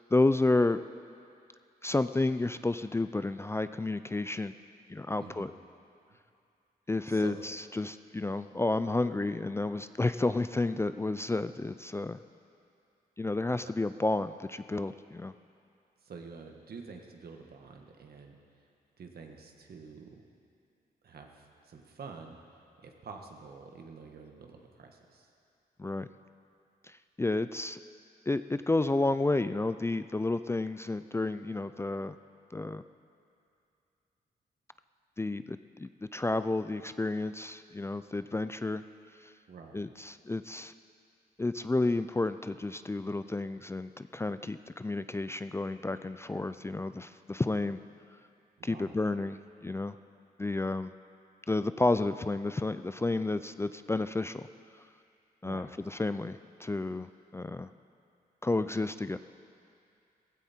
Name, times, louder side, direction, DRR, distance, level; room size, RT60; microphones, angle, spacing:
voice 1, 0.1-0.8 1.8-4.5 4.9-5.5 6.9-12.2 13.2-15.3 25.8-26.1 26.9-27.8 28.3-32.2 32.5-32.8 35.2-38.8 39.2-39.3 39.7-40.7 41.4-47.8 48.6-50.0 50.4-50.9 51.5-54.5 55.4-57.7 58.4-59.2, left 2 dB, 15° left, 12 dB, 0.4 m, -31 dB
voice 2, 7.0-7.4 16.0-18.4 19.0-20.2 21.0-22.4 22.8-25.3 39.5-39.8 48.6-49.0 55.4-55.8, right 5 dB, 70° right, 2 dB, 1.6 m, -48 dB
16.5 x 15.5 x 4.4 m, 2.4 s
cardioid pair, 85°, 16 cm